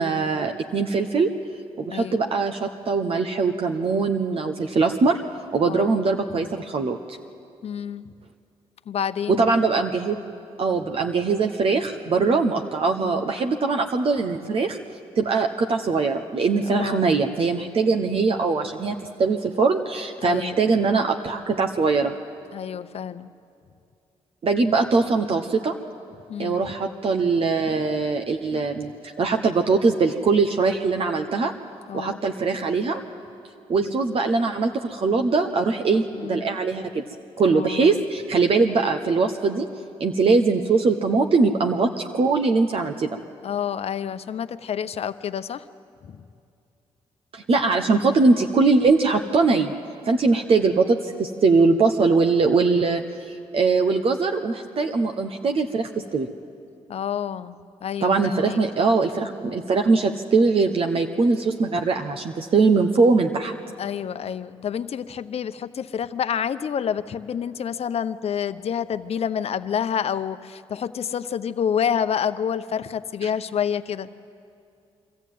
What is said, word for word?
اتنين فلفل، وبحط مم. بقى شطة وملح وكمون وفلفل اسمر، وبضربهم ضربة كويسة في الخلاط. مم. وبعدين؟ وطبعا ببقى مجهزة اه ببقى مجهزة الفراخ بره ومقطعاها، وبحب طبعا افضل ان الفراخ تبقى قطع صغيرة، لان الفراخ اه. نية فهي محتاجة ان هي اه عشان هي تستوي في الفرن، فمحتاجة ان انا اقطعها قطع صغيرة. ايوه فعلا. بجيب بقى طاسة متوسطة، آه، مم. واروح حاطه ال ال واروح حاطه البطاطس بكل الشرايح اللي انا عملتها، اه. وحاطه الفراخ عليها، والصوص بقى اللي انا عملته في الخلاط ده اروح ايه دلقاه عليها كده كله، اه. بحيث خلي بالك بقى في الوصفه دي انت لازم صوص الطماطم يبقى مغطي كل اللي انت عملتيه ده. اه ايوه، عشان ما تتحرقش او كده، صح. لا علشان خاطر انت كل اللي انت حاطاه ني، فانت محتاجه البطاطس تستوي والبصل وال وال آه، والجزر، ومحتاج محتاجه الفراخ تستوي. اه ايوه طبعا الفراخ م- فهماكي. اه الفراخ الفراخ مش هتستوي غير لما يكون الصوص مغرقها عشان تستوي من فوق ومن تحت. ايوه ايوه، طب انتي بتحبي بتحطي الفراخ بقى عادي، ولا بتحبي ان انتي مثلا تديها تتبيلة من قبلها، او تحطي الصلصة دي جواها بقى جوه الفرخة تسيبيها شوية كده؟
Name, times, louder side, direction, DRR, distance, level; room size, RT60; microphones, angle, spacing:
voice 1, 0.0-1.3 1.8-5.2 5.5-7.2 9.3-10.3 10.6-14.8 15.2-22.1 24.4-25.7 26.4-31.5 31.9-33.0 33.7-37.0 37.4-39.7 40.0-43.2 47.3-49.7 50.0-56.3 58.0-63.5 73.2-73.3, right 4 dB, 50° right, 4 dB, 1.0 m, -21 dB
voice 2, 5.6-6.0 7.6-8.1 8.9-9.4 13.0-13.3 16.7-17.1 20.2-20.6 22.5-23.3 26.3-26.7 31.9-32.2 33.8-33.9 36.1-36.6 37.5-37.9 43.4-45.6 46.0-46.2 56.9-57.5 57.8-58.6 63.8-74.1, left 8 dB, 60° left, 12 dB, 0.8 m, -28 dB
23.0 x 14.0 x 9.4 m, 2.5 s
supercardioid pair, 60°, 12 cm